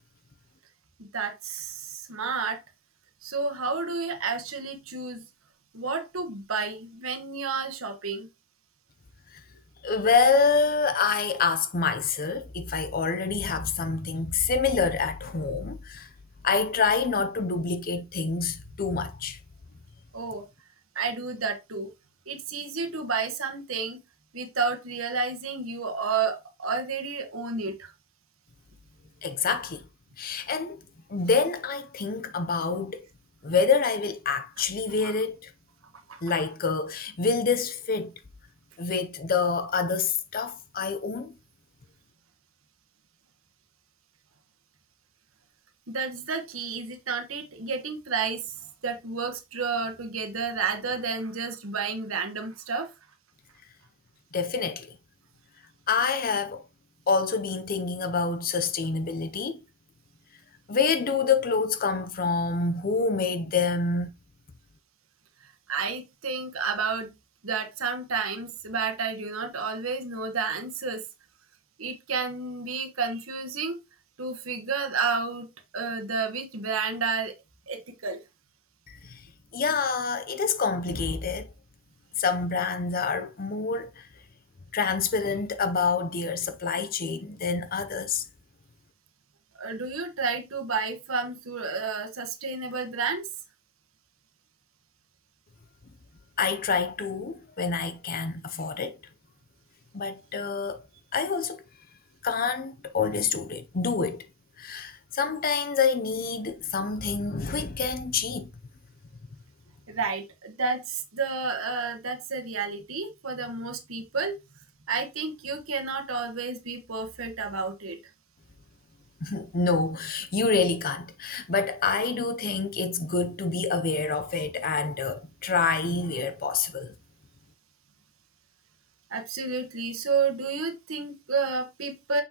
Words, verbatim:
That's smart. So, how do you actually choose what to buy when you're shopping? Well, I ask myself if I already have something similar at home. I try not to duplicate things too much. Oh, I do that too. It's easy to buy something without realizing you al- already own it. Exactly. And then I think about whether I will actually wear it. Like, uh, will this fit with the other stuff I own? That's the key, is it not it? Getting price that works to- together rather than just buying random stuff. Definitely. I have also been thinking about sustainability. Where do the clothes come from? Who made them? I think about that sometimes, but I do not always know the answers. It can be confusing to figure out uh, the which brand are ethical. Yeah, it is complicated. Some brands are more transparent about their supply chain than others. Uh, do you try to buy from su- uh, sustainable brands? I try to when I can afford it, but uh, I also can't always do it. Do it. Sometimes I need something quick and cheap. Right, that's the uh, that's the reality for the most people. I think you cannot always be perfect about it. No, you really can't. But I do think it's good to be aware of it and uh, try where possible. Absolutely. So, do you think uh, people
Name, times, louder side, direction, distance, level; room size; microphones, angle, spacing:
voice 1, 1.0-2.6 3.2-5.2 5.7-8.3 20.1-20.4 20.9-21.9 22.3-24.0 24.3-27.9 35.0-35.1 36.1-36.2 45.9-48.6 48.8-52.9 65.7-67.1 67.4-71.1 71.8-73.8 74.2-77.3 77.7-78.2 89.6-93.3 109.9-114.4 114.9-118.0 129.1-132.2, right 4 dB, 85° right, 1.2 m, -31 dB
voice 2, 9.8-16.1 16.4-19.4 29.2-29.8 30.2-30.8 31.1-33.0 33.4-35.5 36.2-38.1 38.8-41.3 54.3-55.0 55.9-56.7 57.1-59.6 60.7-64.1 78.9-79.2 79.5-81.5 82.2-84.1 84.7-88.2 96.4-99.0 99.9-100.8 101.1-101.6 102.2-104.3 104.6-108.5 119.2-126.9, left 5 dB, 45° left, 0.6 m, -27 dB
6.6 x 5.8 x 2.9 m
head